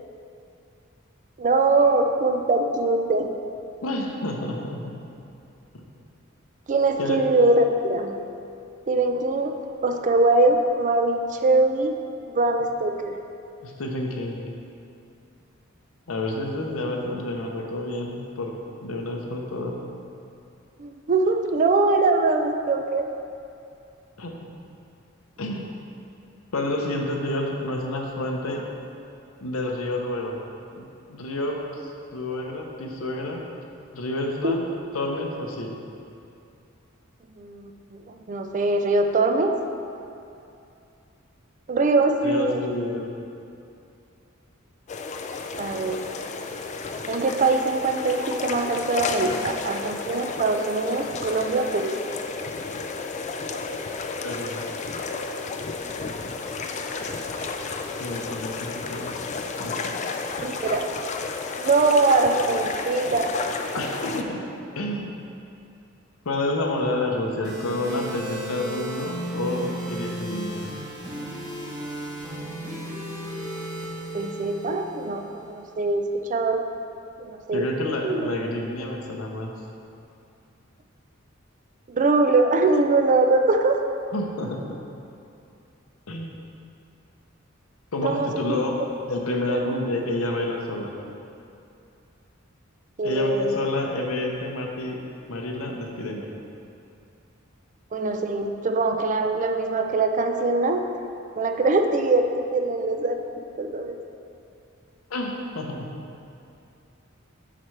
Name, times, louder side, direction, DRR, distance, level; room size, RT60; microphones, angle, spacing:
voice 1, 1.4-3.3 6.7-8.2 8.9-11.9 12.3-13.2 20.8-23.1 34.4-34.6 37.4-39.6 41.7-42.6 45.6-46.0 47.1-52.0 60.4-60.9 61.6-63.3 72.4-73.2 74.1-76.6 77.2-77.7 78.0-78.3 81.9-83.8 88.0-88.3 89.5-89.7 93.0-93.6 97.9-100.9 101.4-104.0, right 3 dB, 40° right, 5 dB, 0.4 m, -22 dB
voice 2, 3.8-5.0 7.0-7.2 13.6-14.4 16.1-18.5 18.8-19.8 24.2-24.5 25.4-25.7 26.5-28.7 29.4-30.4 30.8-31.8 32.1-33.4 33.9-34.6 34.9-35.8 42.2-43.1 54.2-54.5 58.0-59.1 59.6-60.0 63.7-64.4 64.8-65.1 66.2-70.7 77.5-79.5 84.1-84.8 86.1-86.3 87.9-88.8 89.1-90.9 93.0-95.0 95.3-96.3 105.1-105.9, left 1 dB, 80° left, 1 dB, 0.8 m, -29 dB
sound 1, 44.9-64.2, left 4 dB, 35° left, 0.3 m, -32 dB
sound 2, 67.4-75.4, equal, 20° right, 1.3 m, -34 dB
7.6 x 5.9 x 3.2 m, 2.6 s
head